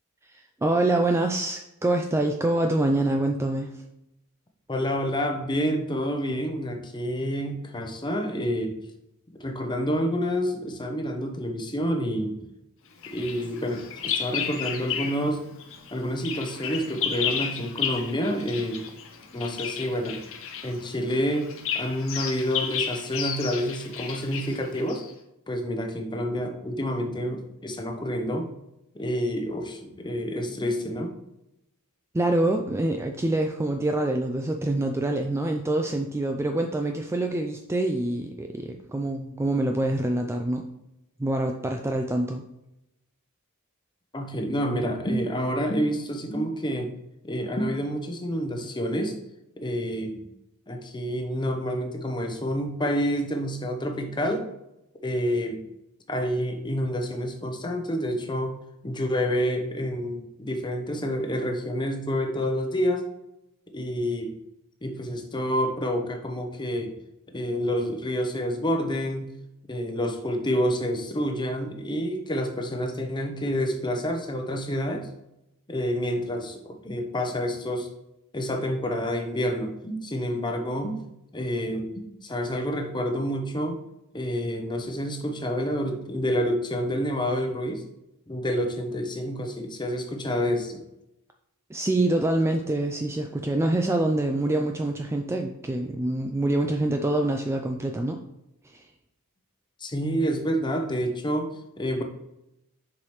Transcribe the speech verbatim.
Hola, buenas. ¿Cómo estáis? ¿Cómo va tu mañana? Cuéntame. Hola, hola, bien, todo bien, aquí en casa, eh, recordando algunas, estaba mirando televisión y, y bueno, estaba recordando algunos, algunas situaciones que ocurrieron aquí en Colombia. Eh, no sé si, bueno, en Chile han habido desastres naturales así como significativos. Pues mira, aquí en Colombia últimamente están ocurriendo y uf, eh, es triste, ¿no? Claro, eh, Chile es como tierra de los desastres naturales, ¿no? En todo sentido. Pero cuéntame, ¿qué fue lo que viste y, y cómo, cómo me lo puedes relatar, ¿no? Para, para estar al tanto. Ok, no, mira, eh, ahora he visto así como que eh, han habido muchas inundaciones. eh, Aquí normalmente como es un país demasiado tropical, eh, hay inundaciones constantes. De hecho, llueve en diferentes eh, eh, regiones, llueve todos los días y, y pues esto provoca como que eh, los ríos se desborden, eh, los cultivos se destruyan y que las personas tengan que desplazarse a otras ciudades eh, mientras eh, pasa estos, esta temporada de invierno. Sin embargo, eh, ¿sabes algo? Recuerdo mucho, eh, no sé si has escuchado de la, eru- de la erupción del Nevado del Ruiz del ochenta y cinco, si, si has escuchado de esto. Sí, totalmente, sí, sí, escuché. ¿No es esa donde murió mucha, mucha gente? Que mu- murió mucha gente, toda una ciudad completa, ¿no? Sí, es verdad. De hecho, eh,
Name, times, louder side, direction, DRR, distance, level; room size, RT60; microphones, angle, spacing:
voice 1, 0.3-3.7 32.1-40.7 41.2-42.4 91.7-98.2 98.7-98.8, right 2 dB, 10° right, 4 dB, 0.3 m, -25 dB
voice 2, 4.7-8.8 9.4-12.4 13.1-15.4 15.9-18.8 19.3-20.2 20.6-21.5 21.7-25.0 25.5-28.5 28.9-31.1 44.1-46.9 47.2-49.1 49.6-50.3 50.7-54.4 55.0-55.6 56.1-58.6 58.8-63.0 63.7-64.3 64.8-66.9 67.3-69.3 69.7-75.1 75.7-77.9 78.3-81.0 81.3-83.8 84.1-87.8 88.3-90.8 99.8-101.5 101.8-102.0, equal, 20° left, 4 dB, 0.8 m, -28 dB
Bird vocalization bird call bird song, 13.0-15.3 15.6-25.1, left 7 dB, 60° left, 0.9 m, -33 dB
6.9 x 4.9 x 3.2 m, 0.87 s
head